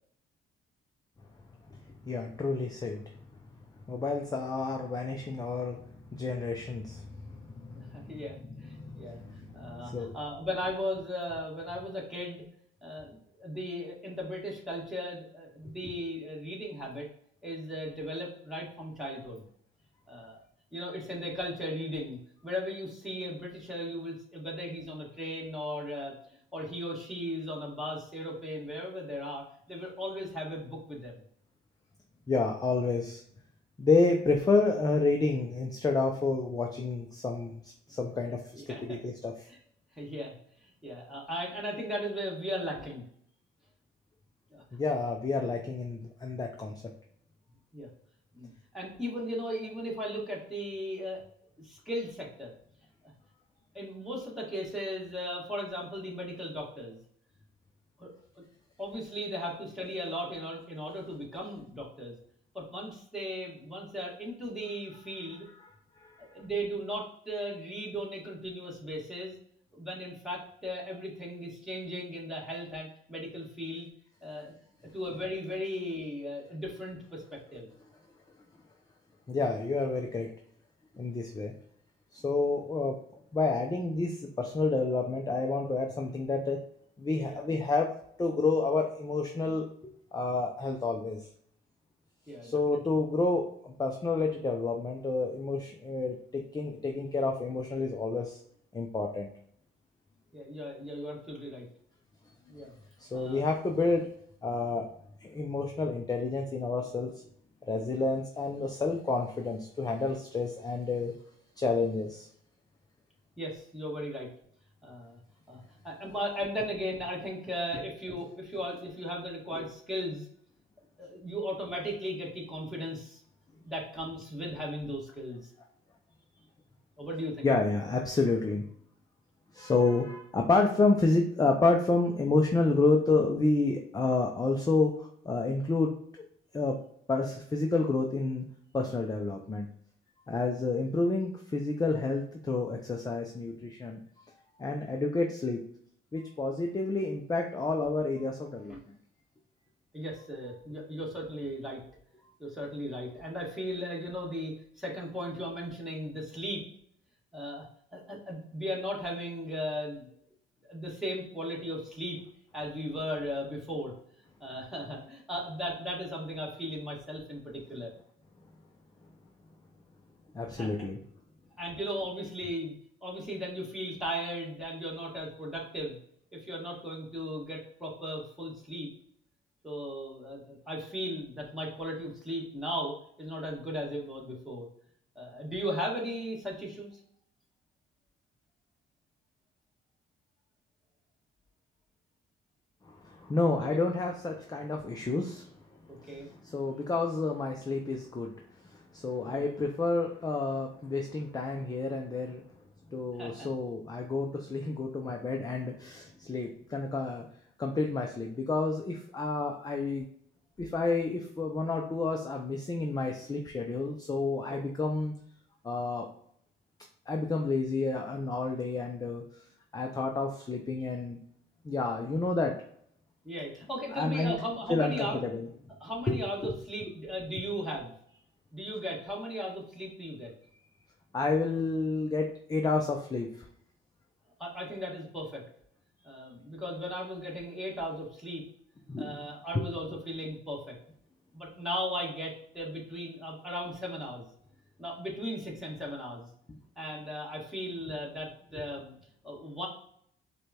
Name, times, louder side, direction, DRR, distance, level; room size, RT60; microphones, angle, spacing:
voice 1, 2.1-3.0 3.9-5.8 6.1-8.2 8.8-10.1 32.3-33.2 33.8-39.3 44.7-46.7 66.0-66.2 79.3-80.3 81.0-81.5 82.1-83.0 83.3-86.6 87.0-87.9 88.2-91.2 92.4-98.4 98.7-99.3 103.0-104.1 104.4-104.8 105.2-107.1 107.7-111.1 111.6-112.3 119.6-119.7 127.4-128.6 129.5-135.9 136.5-136.7 137.1-138.4 138.7-139.7 140.3-144.0 144.6-145.6 146.1-148.8 170.3-171.0 192.9-195.5 196.0-198.3 198.7-202.4 202.9-207.3 207.6-210.1 210.6-215.1 215.6-216.1 217.1-219.2 219.7-221.2 221.6-222.5 223.9-224.3 224.7-225.5 226.1-226.5 231.1-233.3 238.9-239.1 239.5-239.7, left 3 dB, 20° left, 2 dB, 0.5 m, -30 dB
voice 2, 7.7-9.2 9.5-12.4 12.8-17.1 17.4-19.4 20.1-20.4 20.7-22.2 22.4-26.1 26.5-31.2 38.7-39.0 39.5-39.6 40.0-40.3 40.8-43.0 44.5-44.6 45.4-45.5 47.7-47.9 48.3-51.2 51.6-52.5 53.7-57.0 58.0-58.4 58.8-62.1 62.5-65.5 66.2-69.3 69.7-73.9 74.2-74.5 74.9-77.7 87.2-87.4 92.3-92.8 100.3-101.6 102.5-102.7 103.1-103.4 113.4-114.3 114.8-115.2 115.5-115.6 115.8-120.3 121.0-123.2 123.6-125.4 127.0-127.5 148.7-148.8 149.9-151.8 152.4-156.6 157.3-157.6 157.9-160.1 160.6-162.2 162.5-163.9 164.4-167.9 170.5-170.7 171.6-172.7 173.0-176.0 176.3-178.9 179.6-184.7 185.1-187.0 193.5-193.8 196.0-196.3 199.2-199.4 203.1-203.5 214.5-214.6 222.0-222.1 223.2-225.2 225.8-227.9 228.5-230.3 234.4-235.4 236.0-238.4 239.0-240.8 241.3-244.3 244.8-246.3 246.8-248.9 249.2-249.7, equal, ahead, -4 dB, 1.5 m, -37 dB
4.7 x 2.3 x 2.8 m, 0.65 s
cardioid pair, 90°, 20 cm